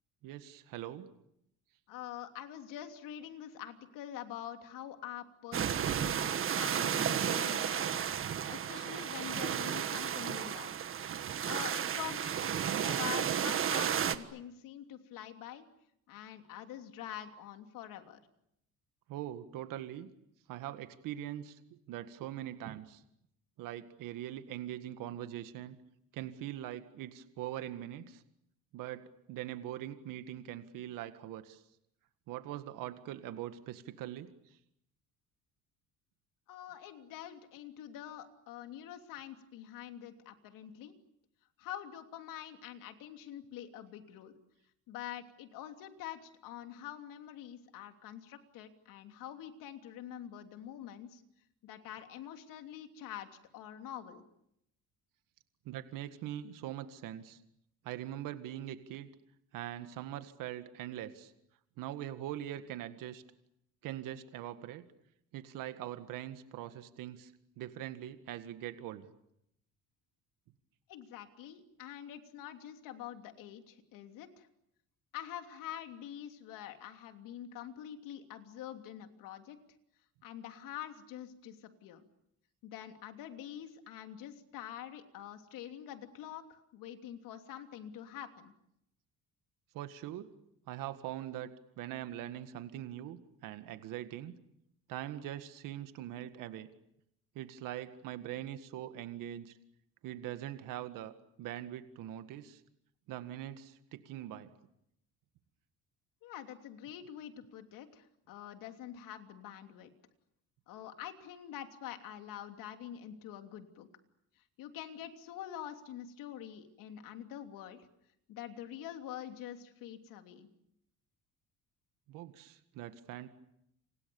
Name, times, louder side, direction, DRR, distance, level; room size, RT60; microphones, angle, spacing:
voice 1, 0.2-1.1 19.1-20.1 20.5-23.0 23.6-25.8 26.1-28.2 28.7-31.6 32.3-34.3 55.7-57.4 57.8-59.1 59.5-61.3 61.8-63.2 63.8-64.8 65.3-67.3 67.6-69.1 89.7-90.3 90.7-94.3 94.9-96.7 97.4-99.6 100.0-101.1 101.4-102.6 103.1-104.5 122.1-123.3, right 12 dB, 85° right, 10 dB, 1.9 m, -42 dB
voice 2, 1.9-7.9 8.5-10.7 11.4-15.6 16.1-18.2 36.5-40.9 41.6-44.3 44.9-51.2 51.6-53.3 53.5-54.2 70.9-74.5 75.1-79.6 80.2-82.0 82.6-88.5 106.2-109.9 110.7-113.9 114.4-117.9 118.3-120.5, left 11 dB, 85° left, 6 dB, 3.1 m, -46 dB
sound 1, 5.5-14.2, right 8 dB, 40° right, 1.6 m, -33 dB
29.5 x 27.5 x 7.1 m, 0.78 s
cardioid pair, 140°, 32 cm